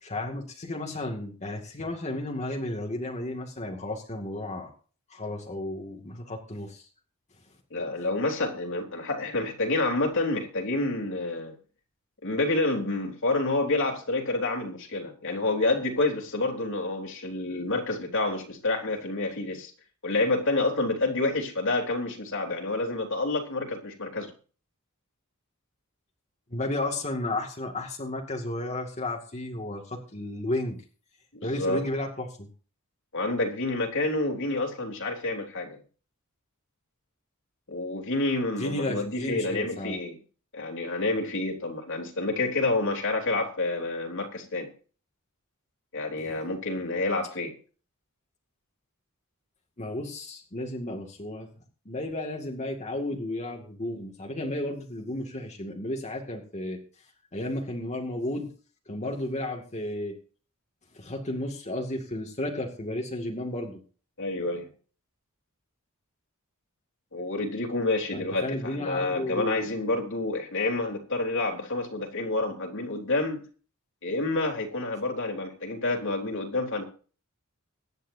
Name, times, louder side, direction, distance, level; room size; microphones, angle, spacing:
voice 1, 0.0-4.7 5.1-6.9 26.5-30.8 31.4-32.5 38.6-40.0 49.8-51.5 51.9-56.8 57.3-58.5 58.9-60.1 60.9-63.8 68.1-69.7, left 1 dB, 35° left, 2.2 m, -33 dB
voice 2, 7.7-11.5 12.2-19.7 20.0-24.3 31.4-31.8 33.1-35.8 37.7-40.2 40.5-44.7 45.9-47.5 64.2-64.7 67.1-73.4 74.0-76.8, left 2 dB, 60° left, 3.4 m, -28 dB
24.0 x 10.0 x 2.8 m
head